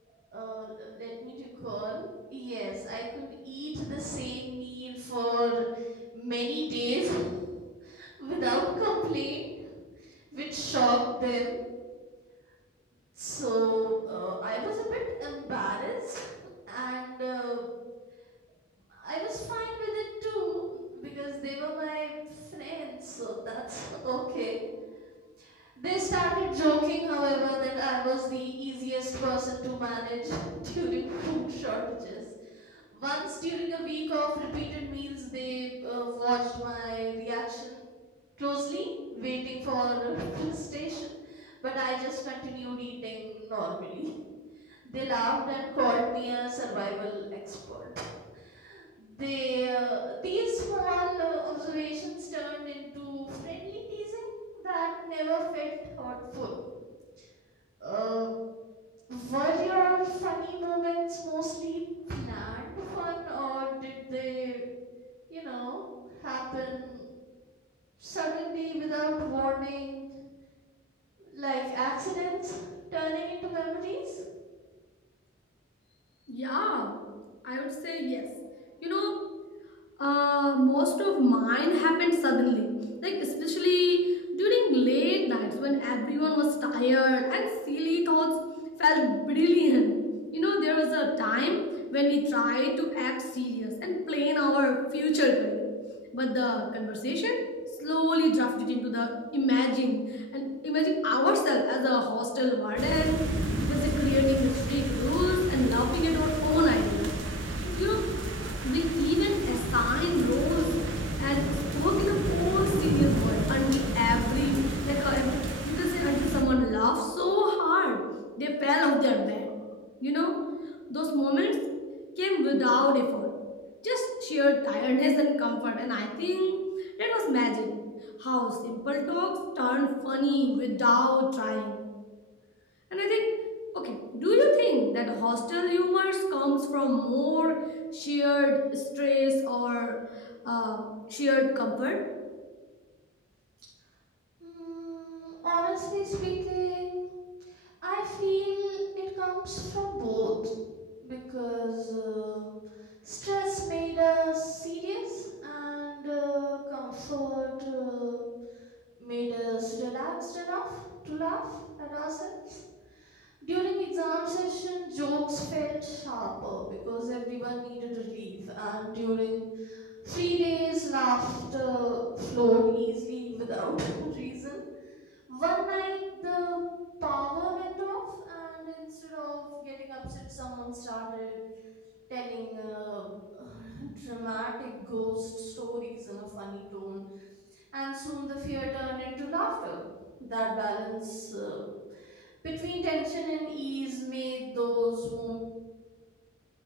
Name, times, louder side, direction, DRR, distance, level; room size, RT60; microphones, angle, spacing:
voice 1, 0.3-7.4 7.8-9.7 10.0-11.6 13.2-16.3 16.7-17.7 18.9-24.6 25.4-32.2 32.5-37.8 38.4-44.1 44.7-48.1 48.3-56.5 57.8-58.3 59.1-61.8 62.1-64.6 65.3-65.8 66.1-67.0 68.0-70.1 71.2-74.2 144.4-147.1 147.5-150.3 151.0-152.5 152.8-158.3 159.0-162.6 163.0-174.6 175.3-176.6 177.0-178.0 178.2-181.4 182.1-187.0 187.5-189.8 190.2-191.6 191.9-195.3, right 2 dB, 55° right, -4 dB, 1.3 m, -32 dB
voice 2, 76.3-77.0 77.4-78.2 78.8-79.2 80.0-82.7 83.0-88.3 88.8-90.0 90.3-91.6 91.9-95.7 96.1-97.4 97.8-107.1 107.6-108.0 108.6-110.7 111.2-115.4 115.6-118.0 118.4-119.5 120.0-120.3 120.9-121.6 122.2-123.3 123.8-127.7 128.2-131.8 132.9-133.3 133.7-137.5 137.9-142.0, left 1 dB, 60° left, 2 dB, 1.1 m, -26 dB
sound 1, 102.8-116.4, right 1 dB, 85° right, 1.0 m, -31 dB
10.5 x 4.2 x 4.6 m, 1.4 s
head